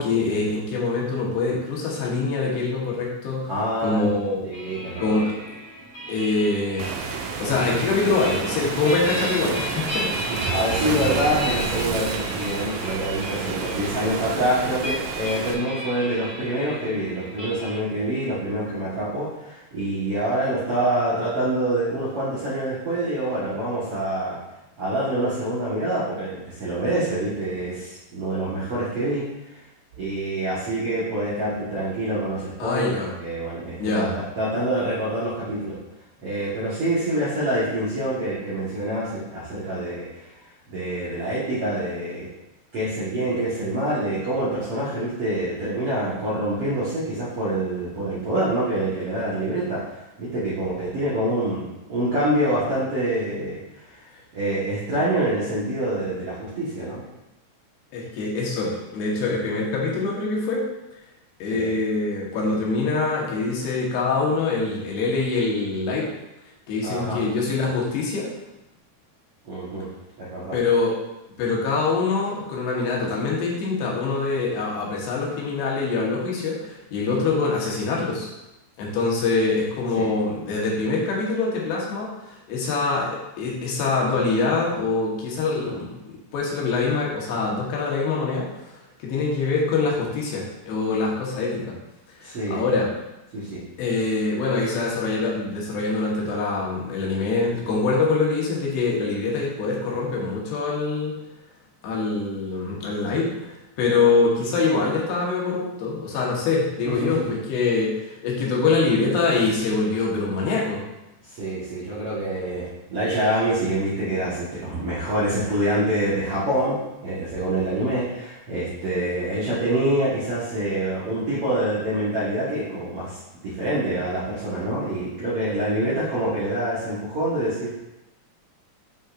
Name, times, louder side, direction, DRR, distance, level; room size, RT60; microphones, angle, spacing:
voice 1, 0.0-3.5 3.8-4.4 5.0-5.3 6.1-10.1 32.6-33.1 33.8-34.1 57.9-60.6 61.4-66.0 66.7-68.3 70.5-71.0 71.4-78.3 78.8-83.1 83.4-85.9 86.3-91.8 92.2-92.9 93.8-101.2 101.8-110.8, left 3 dB, 85° left, -4 dB, 3.4 m, -24 dB
voice 2, 3.5-4.1 4.4-5.2 10.3-24.4 24.8-29.6 30.0-32.9 33.2-35.8 36.2-40.3 40.7-42.3 42.7-54.0 54.3-57.0 61.5-61.7 66.8-67.2 69.4-69.9 70.2-70.6 79.9-80.1 92.2-92.6 93.3-93.6 106.8-107.4 111.2-123.2 123.4-127.7, right 1 dB, 60° right, -10 dB, 1.6 m, -26 dB
sound 1, 4.5-17.8, equal, 40° left, 0.8 m, -34 dB
Waves surf, 6.8-15.5, right 5 dB, 85° right, 2.0 m, -30 dB
8.2 x 5.4 x 2.5 m, 0.95 s
omnidirectional pair, 4.6 m